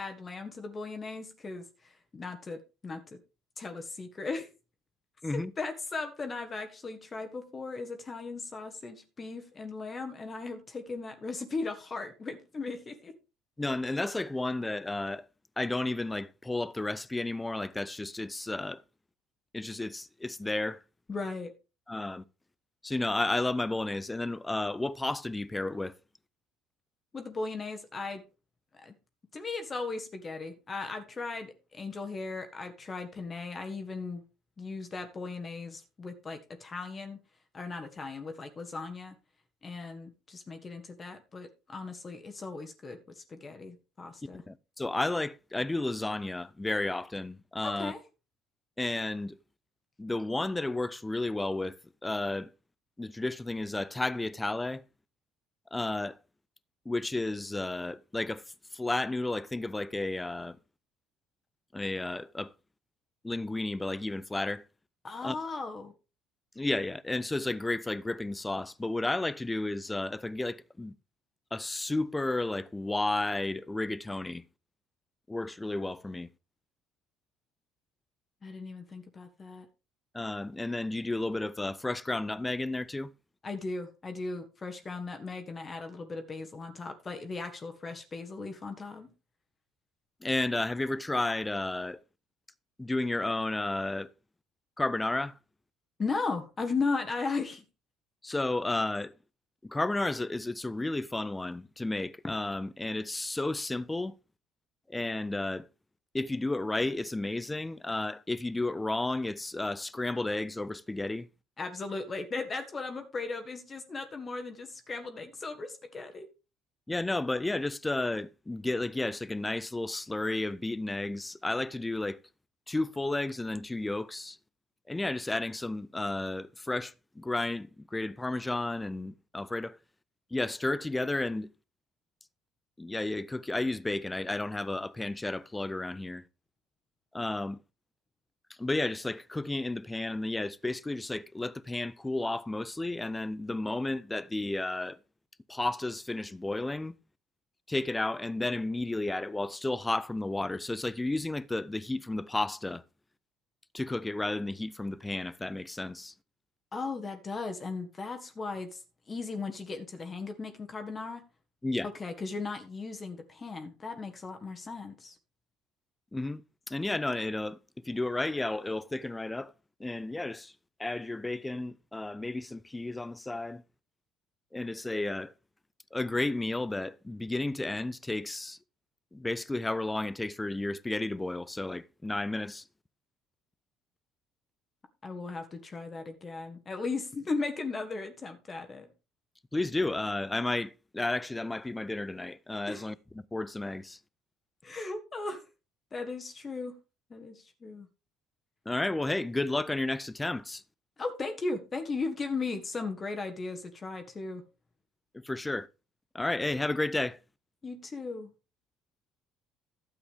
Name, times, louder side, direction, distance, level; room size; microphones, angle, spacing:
voice 1, 0.0-3.2 3.6-4.5 5.3-13.1 21.1-21.5 27.1-28.2 28.8-28.9 29.3-34.2 34.6-37.2 37.5-39.1 39.6-44.4 47.6-48.0 65.0-65.9 78.4-79.7 83.4-89.1 96.0-97.6 111.6-116.3 156.7-161.2 161.8-165.2 185.0-188.9 192.7-192.9 194.6-195.4 195.9-196.8 197.1-197.9 201.0-204.4 207.6-208.3, left 3 dB, 30° left, 1.5 m, -37 dB
voice 2, 13.6-15.2 15.6-18.8 19.5-20.8 21.9-22.2 22.8-25.9 44.5-47.9 48.8-49.3 50.0-51.7 52.0-52.5 53.0-54.8 55.7-56.1 56.9-58.4 58.8-60.5 61.7-62.5 63.2-64.6 65.2-65.3 66.6-70.9 71.5-74.4 75.3-76.3 80.1-83.1 90.2-92.0 92.8-94.1 94.8-95.3 98.2-99.1 99.7-104.1 104.9-105.6 106.1-111.3 116.9-122.2 122.7-124.3 124.9-126.9 127.2-127.7 127.9-129.7 130.3-131.5 132.8-136.2 137.1-137.6 138.6-145.0 145.5-146.9 147.7-152.8 153.7-156.1 161.6-161.9 166.1-166.4 166.7-167.6 167.9-169.5 169.8-170.5 170.8-173.6 174.5-175.3 175.9-178.6 179.1-182.6 189.5-192.9 193.3-194.0 198.7-200.6 205.3-205.7 206.1-207.2, left 2 dB, 15° left, 0.6 m, -32 dB
12.5 x 7.9 x 3.5 m
hypercardioid pair, 55°, 0 cm